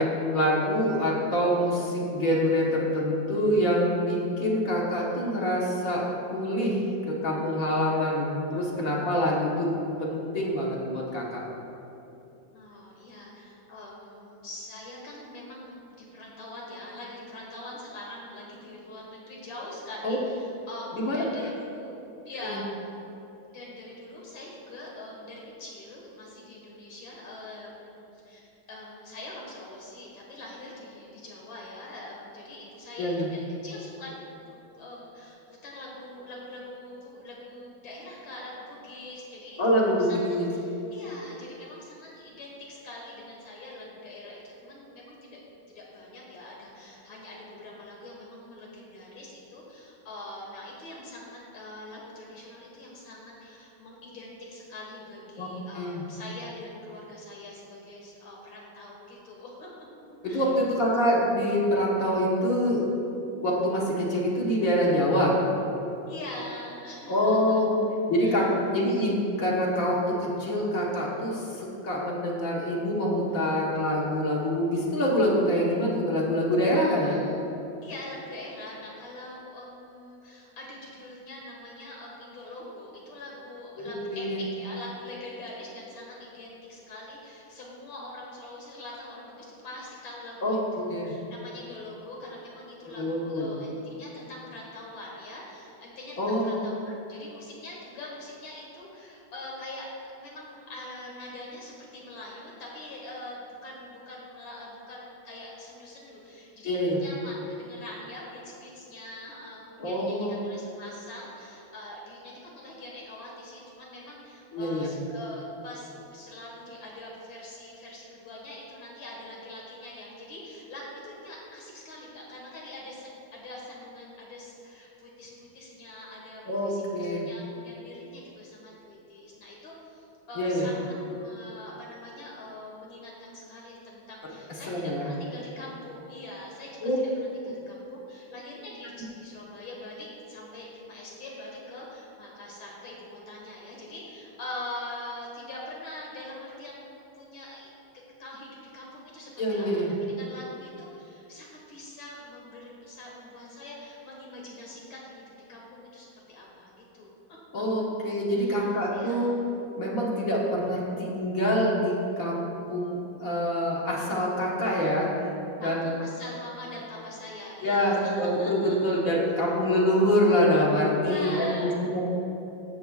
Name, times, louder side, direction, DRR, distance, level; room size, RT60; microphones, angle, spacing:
voice 1, 0.0-11.4 20.0-20.2 20.9-21.2 22.5-22.6 33.0-33.3 39.6-40.5 55.4-55.5 55.7-56.0 60.2-62.9 63.4-65.4 67.1-67.7 68.1-77.2 83.8-84.5 90.4-91.1 93.0-93.5 96.2-96.6 106.6-107.0 109.8-110.3 114.5-114.9 126.5-127.3 130.4-130.7 134.7-135.1 136.8-137.0 149.4-149.9 157.5-159.3 159.8-165.9 167.6-172.0, equal, 50° left, -4 dB, 1.5 m, -26 dB
voice 2, 12.5-21.9 22.3-22.9 23.5-28.4 28.7-45.4 45.8-59.7 60.3-60.6 66.1-67.6 68.2-68.5 76.7-77.4 77.8-147.7 148.2-149.8 150.1-157.1 158.3-158.7 158.9-159.4 165.6-169.2 171.0-171.7, left 1 dB, 80° left, -3 dB, 2.3 m, -43 dB
13.5 x 6.8 x 2.4 m, 2.9 s
omnidirectional pair, 2.1 m